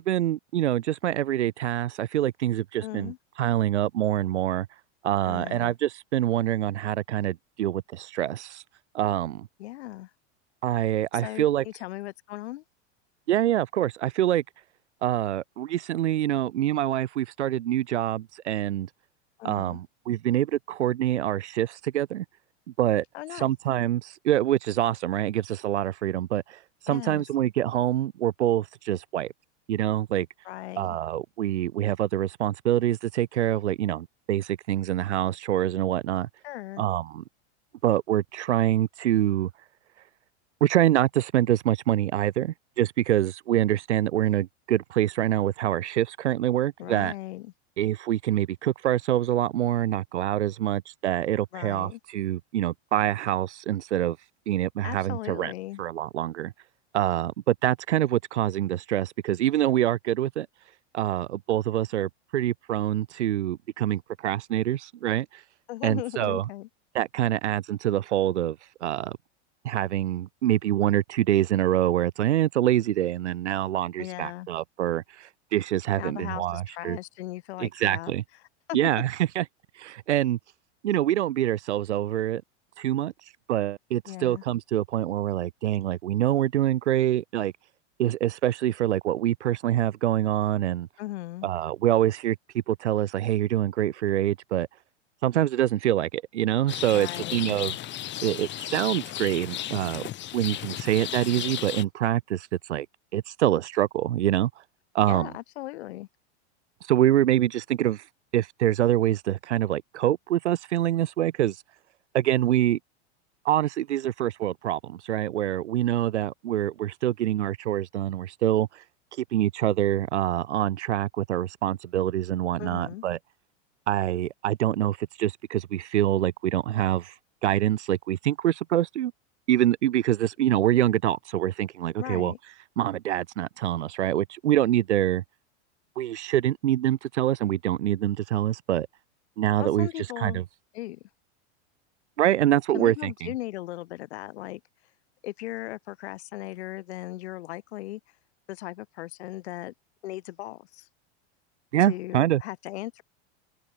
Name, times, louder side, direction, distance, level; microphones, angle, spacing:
voice 1, 0.0-3.1 3.4-4.7 5.0-8.6 8.9-9.5 10.6-11.6 13.3-14.4 15.0-18.9 19.4-22.3 22.8-23.0 23.3-29.3 29.7-30.3 30.8-36.3 36.8-37.2 37.8-39.5 40.6-47.1 47.8-54.2 54.5-55.5 55.8-56.5 56.9-60.5 60.9-65.4 65.8-66.4 66.9-69.2 69.6-77.0 77.6-78.2 78.7-79.4 79.8-80.4 80.8-82.4 82.8-83.1 83.5-87.5 88.0-90.9 91.4-92.4 92.7-94.7 95.2-97.7 98.2-100.1 100.3-102.9 103.1-104.5 104.9-105.3 106.8-108.0 108.3-111.6 112.1-112.8 113.5-118.8 119.1-123.2 123.9-127.2 127.4-129.1 129.5-132.3 132.8-135.2 136.0-138.9 139.4-140.4 142.2-143.3 151.7-152.4, right 12 dB, 90° right, 1.9 m, -25 dB
voice 2, 2.8-3.2 5.2-5.7 9.6-10.1 11.1-12.6 19.4-19.8 23.1-23.5 26.9-27.2 30.4-31.0 36.4-36.8 46.8-47.5 51.5-52.0 54.8-55.8 65.7-66.7 74.0-74.5 76.0-78.1 78.7-78.8 84.1-84.4 91.0-91.5 96.9-97.5 105.1-106.1 122.6-123.0 132.0-132.4 139.6-140.4 140.7-141.0 142.7-144.6 145.2-148.0 148.5-149.7 150.0-150.9 151.9-153.0, left 17 dB, 70° left, 5.3 m, -37 dB
Rain, 96.7-101.8, left 13 dB, 35° left, 2.8 m, -34 dB
supercardioid pair, 130°, 34 cm